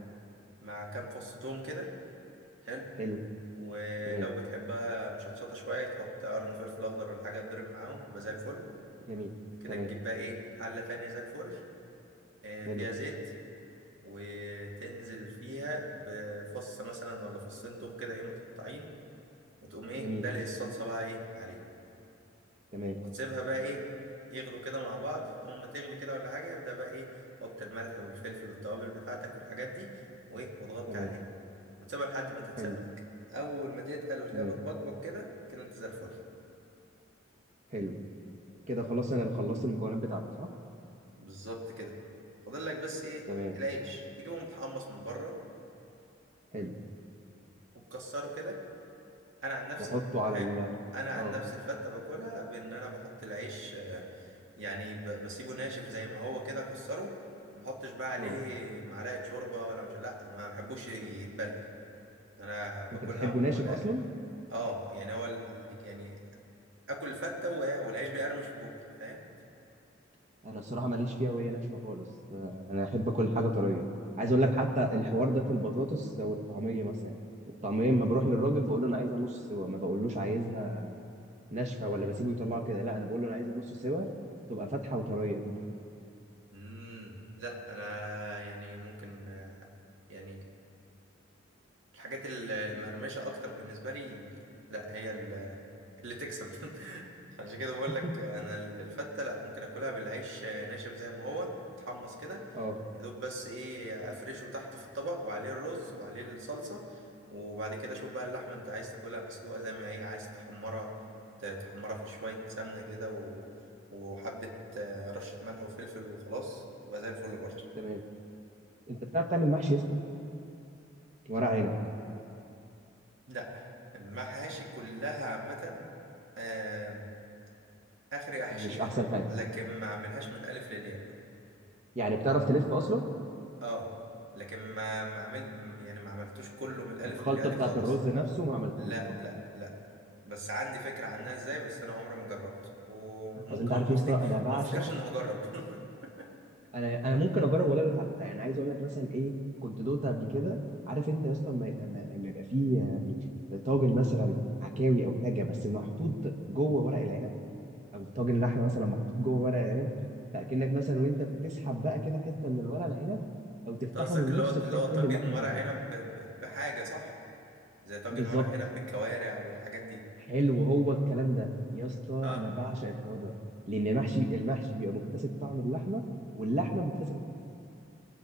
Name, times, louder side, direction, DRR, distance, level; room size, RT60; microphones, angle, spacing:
voice 1, 0.6-1.9 2.6-2.9 3.6-8.6 9.6-11.6 12.4-13.2 14.0-18.9 19.6-21.6 23.0-23.9 24.3-27.1 27.4-29.9 30.3-31.2 31.9-32.8 33.3-36.2 41.2-42.0 42.5-43.3 43.5-45.4 47.9-48.6 49.4-50.5 50.9-57.1 57.5-61.6 62.4-63.8 64.5-66.1 66.9-68.7 69.0-69.2 86.5-89.6 90.1-90.4 91.9-94.4 94.7-95.6 96.0-97.1 97.4-102.4 102.9-107.0 107.3-110.9 111.4-113.5 113.9-117.6 123.3-123.7 123.9-125.8 126.4-127.0 128.1-128.9 129.3-131.0 133.6-133.9 134.3-137.9 138.7-139.7 140.2-142.6 142.9-144.1 144.5-146.3 161.2-161.3 163.9-167.1 167.8-170.0 172.2-172.5, right 1 dB, 75° right, -1 dB, 2.1 m, -39 dB
voice 2, 9.0-9.3 9.7-9.9 12.7-12.9 20.0-20.2 22.7-23.0 30.9-31.1 32.6-32.8 34.3-34.5 37.7-37.9 38.7-40.5 43.3-43.6 46.5-46.7 49.9-50.7 51.1-51.3 58.2-58.4 62.9-64.0 70.4-72.0 72.3-73.8 74.2-77.2 77.6-80.9 81.5-84.1 84.5-85.6 98.0-98.2 102.5-102.8 117.8-118.0 118.9-119.8 121.3-121.8 128.5-129.3 131.9-133.0 137.1-139.2 143.5-144.8 146.7-149.3 149.6-150.6 150.9-153.1 153.5-157.3 157.9-159.9 160.3-163.2 163.7-164.4 164.7-165.6 168.1-168.5 170.3-173.3 173.7-176.0 176.3-177.2, right 1 dB, 35° right, 4 dB, 1.2 m, -31 dB
21.5 x 8.5 x 5.3 m, 2.6 s
head